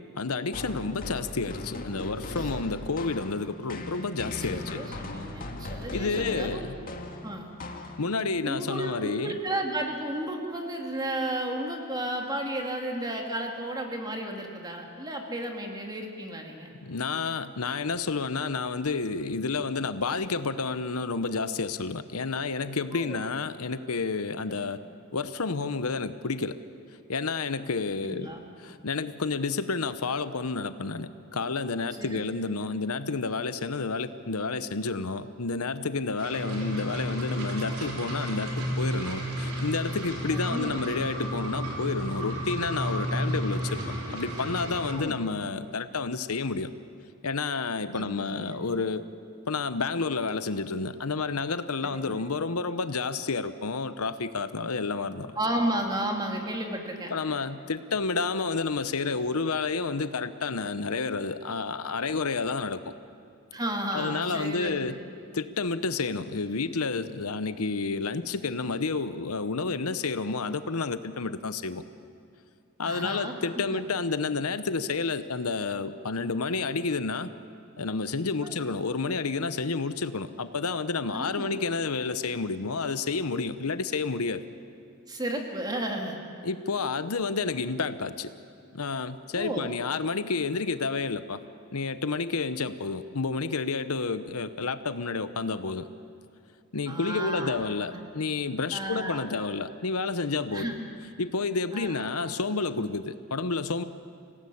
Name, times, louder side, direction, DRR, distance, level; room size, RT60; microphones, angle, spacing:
voice 1, 0.2-4.8 5.9-6.7 8.0-9.3 16.8-24.8 25.1-26.6 27.1-28.3 28.6-46.7 47.2-49.0 49.5-55.3 57.1-62.8 63.9-64.9 65.3-71.8 72.8-77.3 77.8-84.4 86.4-88.3 88.7-91.4 91.7-95.9 96.7-100.7 101.2-103.8, left 4 dB, 90° left, 12 dB, 0.9 m, -30 dB
sound 1, 0.5-8.3, left 2 dB, 40° left, 2.0 m, -39 dB
voice 2, 4.5-6.7 7.2-7.5 8.4-16.7 22.9-23.2 24.5-24.6 28.0-28.4 32.0-32.2 36.5-36.8 40.3-40.8 44.8-45.2 47.9-48.6 51.8-52.2 55.4-57.1 63.5-64.9 72.8-73.7 78.4-78.6 81.1-81.5 85.1-86.1 89.4-89.7 96.9-97.6 97.9-98.0 98.7-99.2 100.5-100.8 101.7-102.3, right 1 dB, 20° right, 2 dB, 2.6 m, -33 dB
sound 2, 36.2-44.9, equal, 80° right, 4.6 m, -32 dB
26.5 x 17.5 x 8.6 m, 2.3 s
head